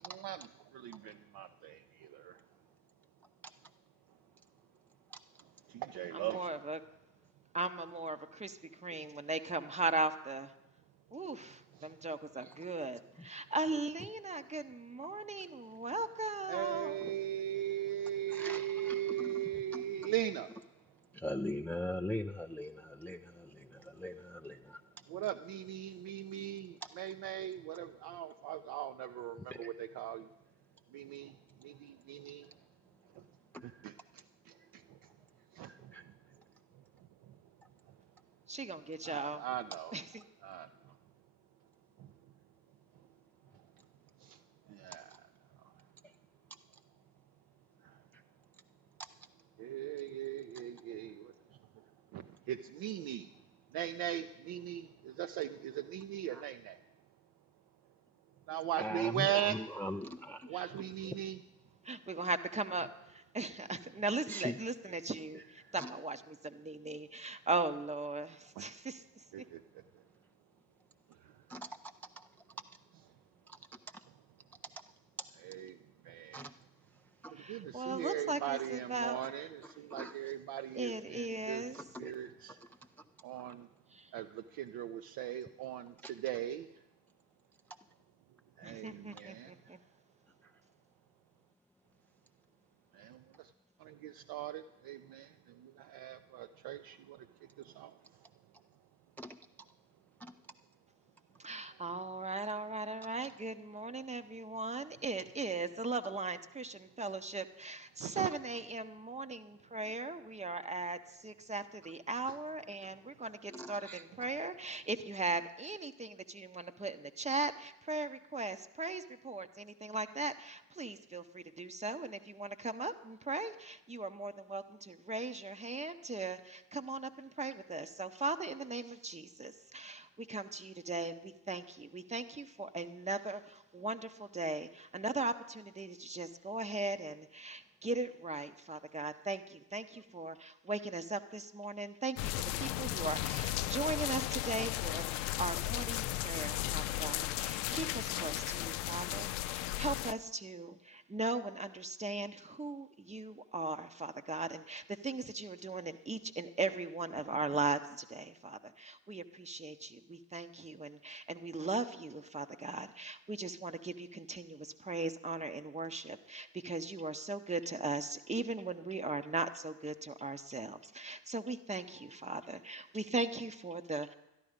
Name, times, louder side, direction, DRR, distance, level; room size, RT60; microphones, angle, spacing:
voice 1, 0.0-2.4 5.4-6.6 11.7-12.1 16.5-20.6 25.1-30.3 30.9-32.5 33.1-33.3 33.6-35.1 35.5-36.1 36.7-37.4 37.9-38.0 39.0-40.0 40.4-41.0 42.0-42.1 43.5-43.6 44.2-45.3 45.6-45.9 47.8-48.0 49.6-53.3 53.7-56.8 58.5-59.6 60.4-61.4 68.6-68.8 69.3-69.8 71.1-71.4 72.9-73.0 74.1-74.2 75.3-76.5 77.3-82.6 83.2-83.7 84.1-86.8 88.6-89.7 92.9-93.5 93.8-98.0 108.0-108.3 112.2-112.4 112.8-112.9, right 12 dB, 50° right, 8 dB, 0.6 m, -40 dB
voice 2, 6.1-6.8 7.5-10.5 11.1-17.0 38.5-39.4 39.9-40.2 60.5-60.7 61.8-69.4 77.3-79.2 80.8-81.8 83.9-84.1 88.6-89.8 101.4-174.1, right 3 dB, 15° right, 12 dB, 0.7 m, -38 dB
voice 3, 18.3-19.3 19.7-19.8 21.1-24.8 29.6-29.7 33.5-33.6 35.9-36.0 58.8-60.5 64.3-64.5 65.8-65.9 71.5-71.7 76.3-76.5 77.2-77.3 79.9-80.1 81.7-82.1 89.2-89.3 99.2-99.4 100.2-100.3 113.5-114.0, left 1 dB, 5° left, 8 dB, 0.4 m, -40 dB
sound 1, 142.2-150.1, left 16 dB, 70° left, 0.6 m, -35 dB
12.5 x 11.0 x 5.1 m, 0.95 s
hypercardioid pair, 55°, 47 cm